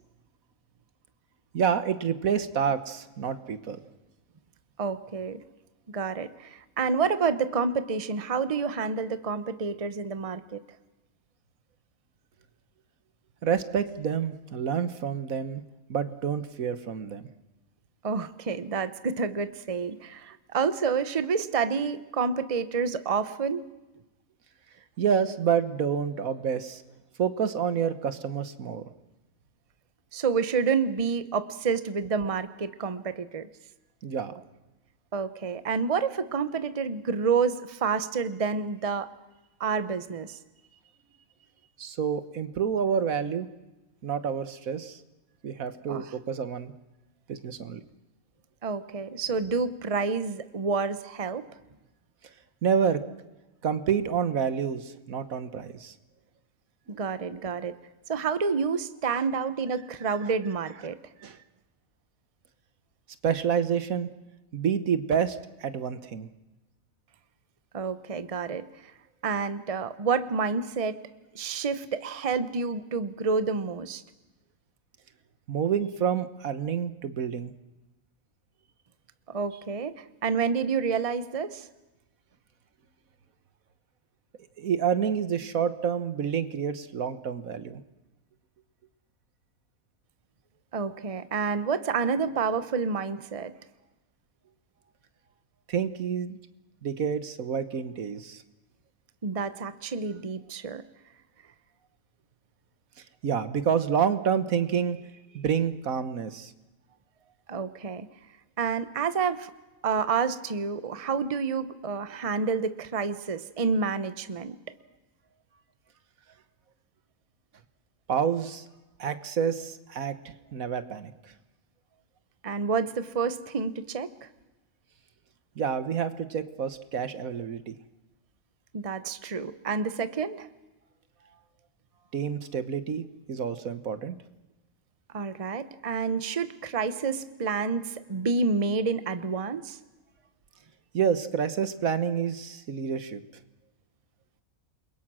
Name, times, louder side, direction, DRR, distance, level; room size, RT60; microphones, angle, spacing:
voice 1, 1.5-3.8 13.4-15.6 15.9-17.2 25.0-26.8 27.2-28.8 34.0-34.3 41.8-43.5 44.0-45.0 45.4-46.7 47.3-47.8 52.6-53.0 53.6-55.9 59.0-59.2 61.2-61.4 63.2-64.1 64.5-66.3 75.5-77.5 84.6-87.8 95.7-96.4 96.8-98.4 103.2-105.0 105.3-106.5 118.1-118.6 119.0-121.1 125.6-127.8 132.1-134.2 140.9-143.2, right 7 dB, 80° right, 12 dB, 1.6 m, -28 dB
voice 2, 4.8-5.4 5.9-10.6 18.0-23.7 30.1-33.5 35.1-39.1 39.6-40.4 45.9-46.1 48.6-51.5 57.0-57.8 58.1-61.0 67.7-68.7 69.2-71.0 71.3-74.0 79.3-81.7 90.7-93.5 99.2-100.8 107.5-108.1 108.6-109.5 109.8-114.6 122.4-124.3 128.7-130.5 135.1-139.8, right 5 dB, 30° right, 13 dB, 0.9 m, -29 dB
29.0 x 22.0 x 6.3 m, 1.1 s
omnidirectional pair, 1.5 m